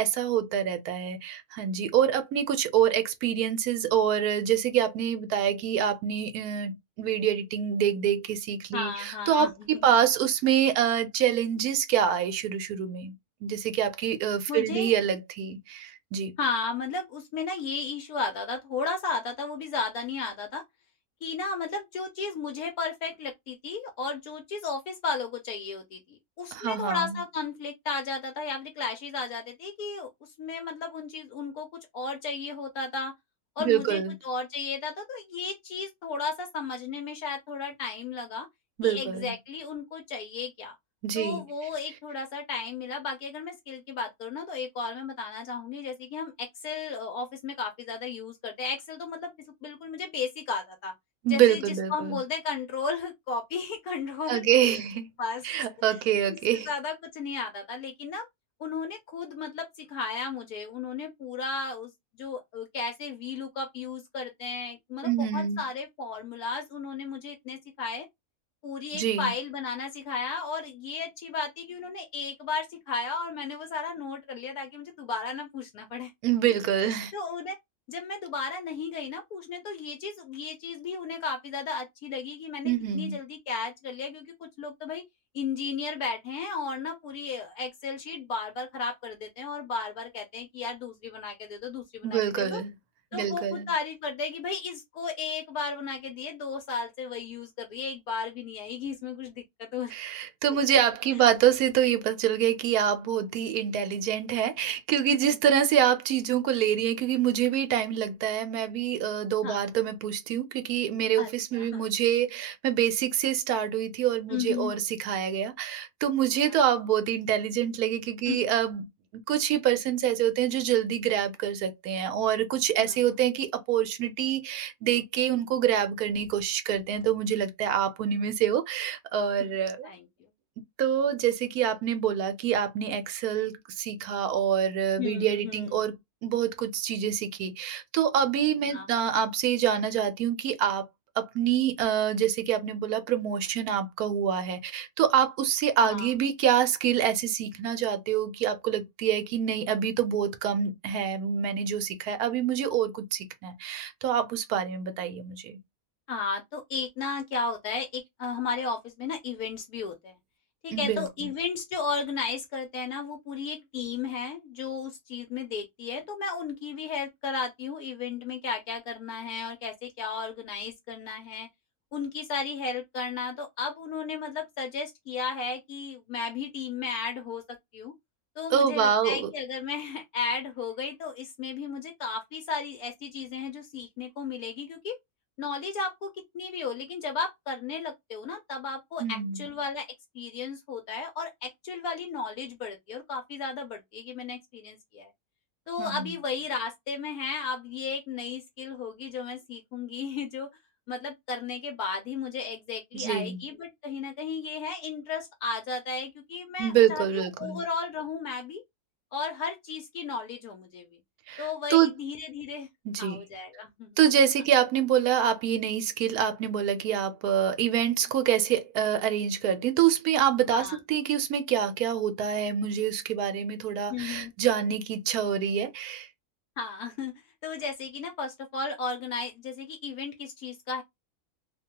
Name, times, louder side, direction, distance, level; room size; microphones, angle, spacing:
voice 1, 0.0-13.1 13.4-16.3 26.5-27.2 33.6-34.1 38.8-39.3 41.0-41.4 51.2-52.2 54.3-55.1 55.4-56.7 65.0-65.6 68.9-69.3 76.2-77.1 82.6-83.2 92.0-92.7 93.1-93.7 99.9-118.9 119.3-129.9 130.8-135.9 136.2-140.9 141.2-155.6 160.7-161.3 178.5-179.3 189.0-189.4 195.8-196.1 202.9-203.4 206.6-207.6 211.3-211.9 212.9-213.2 214.0-226.1, right 9 dB, 80° right, 1.1 m, -26 dB
voice 2, 8.7-9.9 14.5-14.9 16.4-20.6 21.2-31.7 31.9-33.1 33.6-38.5 38.8-40.8 41.1-49.3 49.6-50.9 51.3-54.8 55.2-55.4 56.7-58.3 58.6-61.9 62.2-68.1 68.6-76.1 77.1-77.6 77.9-85.0 85.3-92.6 93.1-99.9 105.1-105.2 109.4-109.6 111.2-111.9 114.3-114.7 118.3-118.4 122.8-123.0 129.4-129.6 129.8-130.1 135.0-135.9 138.7-138.9 145.8-146.1 156.1-160.1 160.6-171.5 171.9-177.4 177.7-177.9 178.4-185.0 185.4-189.9 190.1-195.1 195.7-200.5 200.9-208.6 209.1-210.9 211.4-212.7 213.0-214.0 220.5-220.8 223.9-224.3 226.6-227.1 227.4-230.8, left 5 dB, 80° left, 1.1 m, -34 dB
2.7 x 2.2 x 2.8 m
omnidirectional pair, 1.6 m